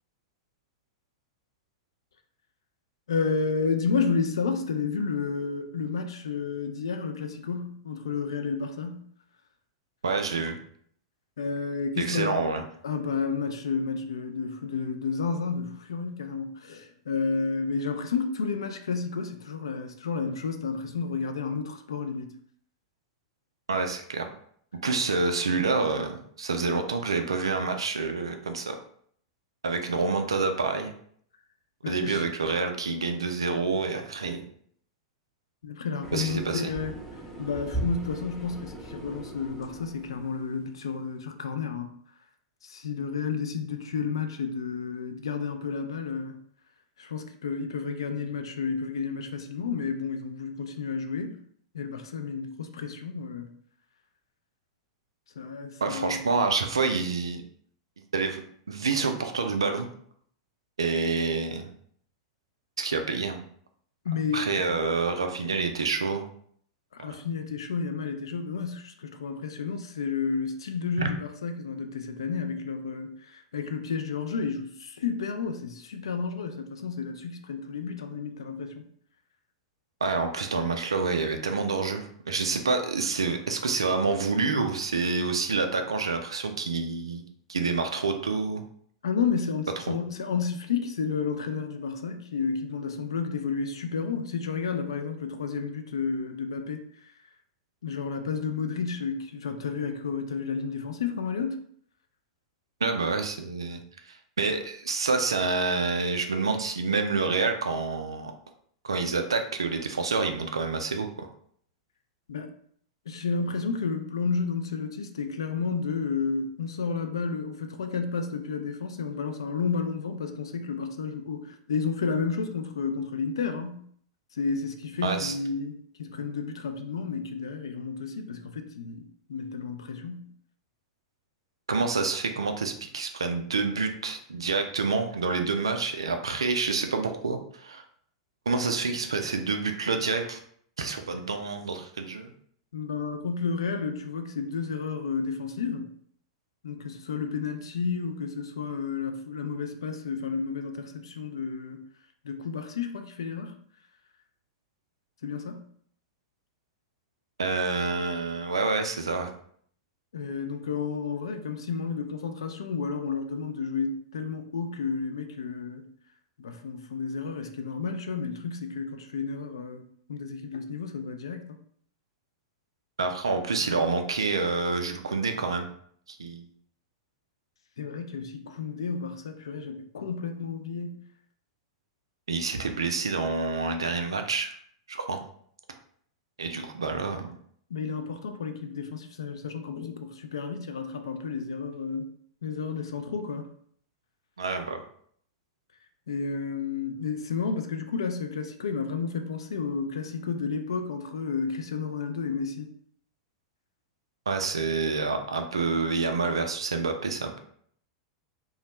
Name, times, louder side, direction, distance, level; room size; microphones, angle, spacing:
voice 1, 3.1-9.1 11.4-12.3 12.8-22.3 31.8-32.2 35.6-36.9 37.4-41.9 42.6-46.4 47.0-51.4 51.7-53.5 55.4-56.2 64.0-64.8 67.0-78.9 89.0-96.8 97.8-101.6 112.3-112.5 113.1-123.9 124.3-130.3 142.7-145.9 146.6-151.8 152.2-153.6 155.2-155.7 160.1-165.8 166.4-169.8 170.1-171.6 177.8-181.0 187.7-192.1 192.4-193.5 196.1-202.7, left 5 dB, 70° left, 0.3 m, -31 dB
voice 2, 10.0-10.6 12.0-12.6 23.7-24.3 24.8-28.8 29.6-30.9 31.9-34.5 36.1-36.7 55.8-57.4 58.1-58.4 58.7-59.9 60.8-61.7 62.8-63.4 64.3-66.3 67.1-67.2 71.0-71.1 80.0-87.2 87.5-88.6 102.8-103.8 104.1-108.3 108.8-111.3 125.0-125.3 131.7-137.8 138.5-140.4 140.8-142.3 157.4-159.3 173.0-175.7 176.1-176.5 182.3-184.5 184.9-185.2 186.4-187.4 194.4-194.8 204.3-207.4, right 4 dB, 80° right, 0.3 m, -28 dB
sound 1, 36.0-40.6, right 2 dB, 5° left, 0.5 m, -38 dB
2.4 x 2.0 x 2.9 m
figure-of-eight pair, 95°, 3 cm